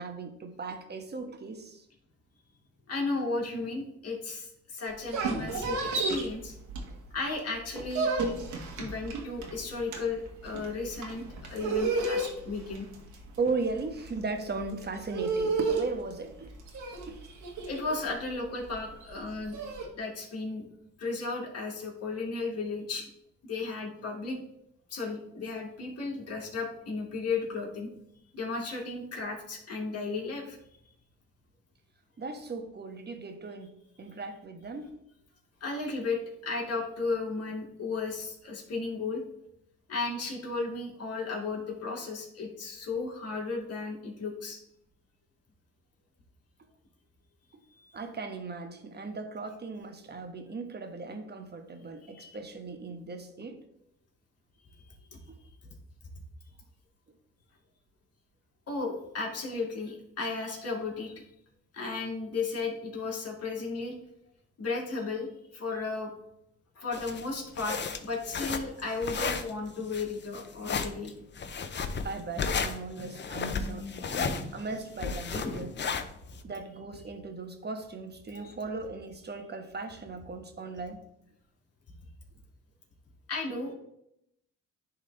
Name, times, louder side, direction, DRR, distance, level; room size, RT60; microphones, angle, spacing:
voice 1, 0.0-1.9 13.4-16.5 17.0-17.2 32.2-34.9 47.9-53.6 55.3-55.4 72.0-73.8 74.5-75.7 76.4-81.0, right 3 dB, 35° right, 6 dB, 1.2 m, -37 dB
voice 2, 2.9-6.5 7.1-8.1 8.8-12.9 17.7-19.6 19.9-20.6 21.0-23.1 23.4-24.4 24.9-27.9 28.3-30.6 35.6-39.2 39.9-44.6 47.8-47.9 52.0-52.4 54.7-55.5 58.7-61.2 61.7-63.9 64.6-66.1 66.8-71.1 73.0-73.1 73.5-74.6 75.4-75.7 83.3-83.7, left 3 dB, 55° left, -1 dB, 2.4 m, -35 dB
sound 1, 4.9-7.2 7.5-19.9, right 3 dB, 75° right, 1.6 m, -32 dB
sound 2, 66.9-76.4, left 5 dB, 35° left, 0.7 m, -33 dB
10.5 x 3.7 x 3.3 m, 0.77 s
cardioid pair, 90°, 30 cm